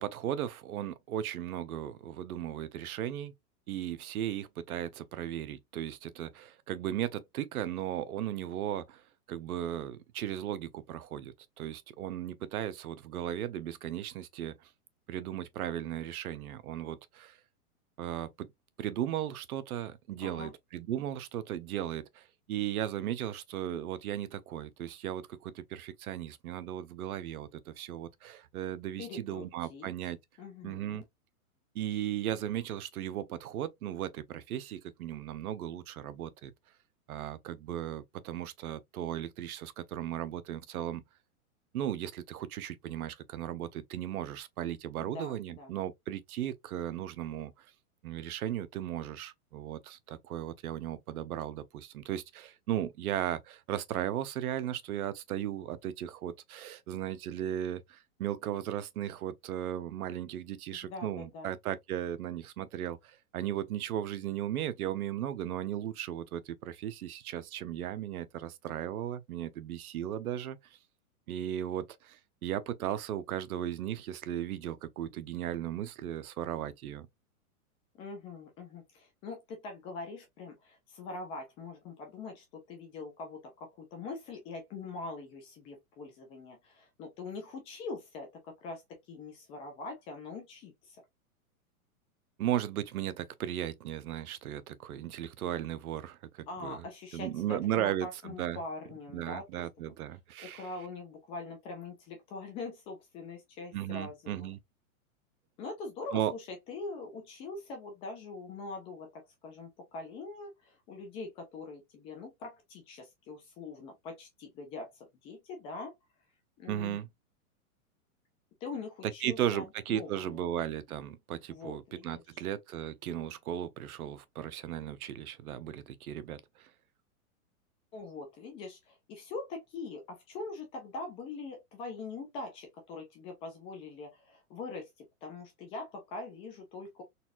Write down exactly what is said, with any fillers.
подходов, он очень много выдумывает решений и все их пытается проверить. То есть это как бы метод тыка, но он у него как бы через логику проходит. То есть он не пытается вот в голове до бесконечности придумать правильное решение. Он вот, э, пыт придумал что-то- Мгм. делает, придумал что-то- делает. И я заметил, что вот я не такой. То есть я вот какой-то перфекционист. Мне надо вот в голове вот это всё вот, э, довести до ума, Перекрутить. понять. Мгм. Мгм. И я заметил, что его подход, ну, в этой профессии как минимум намного лучше работает. А, как бы потому что то электричество, с которым мы работаем, в целом, ну, если ты хоть чуть-чуть понимаешь, как оно работает, ты не можешь спалить Да, оборудование, да. но прийти к нужному, м, решению ты можешь. Вот такой вот я у него подобрал, допустим. То есть, ну, я расстраивался реально, что я отстаю от этих вот, знаете ли, мелковозрастных вот, э, маленьких детишек. Ну, Да-да-да. а так я на них смотрел. Они вот ничего в жизни не умеют, я умею много, но они лучше вот в этой профессии сейчас, чем я. Меня это расстраивало, меня это бесило даже. И вот я пытался у каждого из них, если видел какую-то гениальную мысль, э, своровать её. Мгм, мгм. Ну, ты так говоришь, прям своровать. Можно подумать, что ты видел у кого-то какую-то мысль и отнимал её себе в пользование. Но ты у них учился. Это как раз таки не своровать, а научиться. Может быть, мне так приятнее, знаешь, что я такой интеллектуальный вор, э, как А, бы ощущать н себя таким нравится, опасным да. парнем, Да, да? То, что вот да-да-да. украл у них буквально прям интеллектуальную собственность, часть Мгм, разума. мгм. Ну, это здорово. Но Слушай, ты учился вот даже у молодого, так скажем, поколения, у людей, которые тебе, ну, практически, условно, почти годятся в дети, да? М. Мгм. Ты у них Такие тоже учился такие тоже новому. бывали, там по типу Вот пятнадцать видишь. лет, э, кинул школу, пришёл в профессиональное училище. Да, были такие ребята. Вот видишь. И всё-таки, а в чём же тогда были твои неудачи, которые тебе позволили вырасти? Потому что я пока вижу только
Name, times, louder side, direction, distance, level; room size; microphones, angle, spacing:
voice 1, 0.0-3.3 3.7-9.0 9.3-14.7 15.1-17.4 18.0-18.5 18.8-30.2 30.6-31.0 31.7-36.5 37.1-41.0 41.7-47.7 48.0-70.8 71.3-77.1 92.4-96.9 97.1-98.6 99.1-100.7 103.7-104.6 106.1-106.3 116.7-117.1 119.0-126.7, right 11 dB, 75° right, 0.7 m, -36 dB
voice 2, 20.2-20.5 29.0-29.9 30.4-31.0 45.0-45.7 60.8-61.5 77.9-88.8 89.1-91.0 96.5-99.4 100.4-104.5 105.6-115.9 116.6-117.0 118.6-120.4 121.5-122.2 127.9-137.0, left 3 dB, 15° left, 0.4 m, -43 dB
4.1 x 2.3 x 2.5 m
hypercardioid pair, 150°, 44 cm